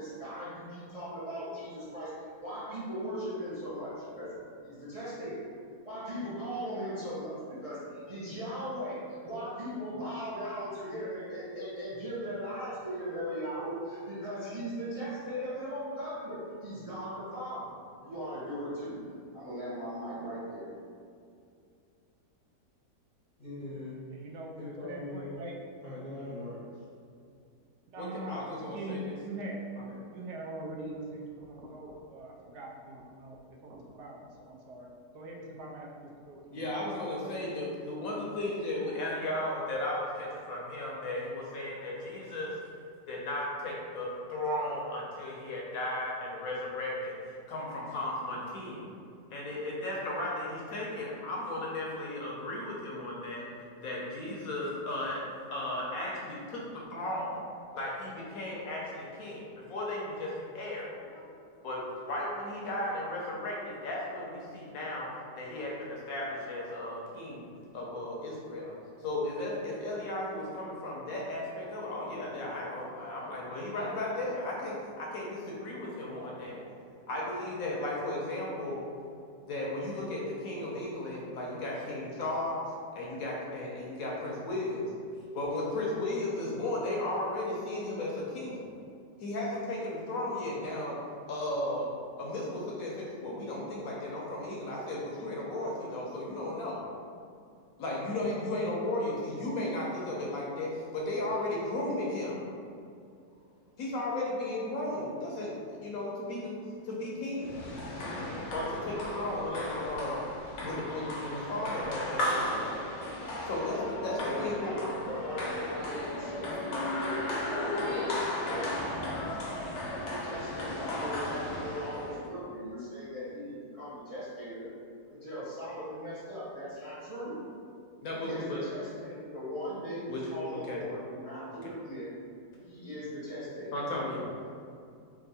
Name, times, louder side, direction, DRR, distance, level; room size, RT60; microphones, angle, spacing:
voice 1, 0.0-4.3 4.6-5.4 5.8-17.7 18.0-19.0 19.3-20.7 114.2-119.3 119.9-124.7 125.0-127.4 128.1-132.1 132.6-133.7, equal, 35° right, -9 dB, 0.6 m, -39 dB
voice 2, 23.4-23.9 24.6-25.3 25.8-26.7, left 2 dB, 40° left, -9 dB, 0.7 m, -40 dB
voice 3, 24.1-24.5 24.8-25.6 27.9-29.6 30.1-36.6, right 1 dB, 80° right, -1 dB, 1.2 m, -42 dB
voice 4, 28.0-29.2 36.5-42.5 43.1-47.1 47.5-48.9 49.3-53.4 53.8-55.2 55.5-57.4 57.7-61.3 61.6-63.6 63.8-65.1 65.4-67.5 67.7-68.7 69.0-76.6 77.1-78.8 79.5-84.9 85.3-88.7 89.2-91.0 91.3-91.9 92.2-96.8 97.8-102.4 103.8-107.6 108.5-110.2 110.6-112.9 113.4-114.7 125.2-125.3 128.0-128.6 130.1-130.2 130.5-130.8 133.7-134.3, left 1 dB, 65° left, -4 dB, 1.0 m, -35 dB
sound 1, 107.4-122.3, left 1 dB, 90° left, 1.4 m, -35 dB
3.6 x 2.6 x 4.0 m, 2.4 s
omnidirectional pair, 1.8 m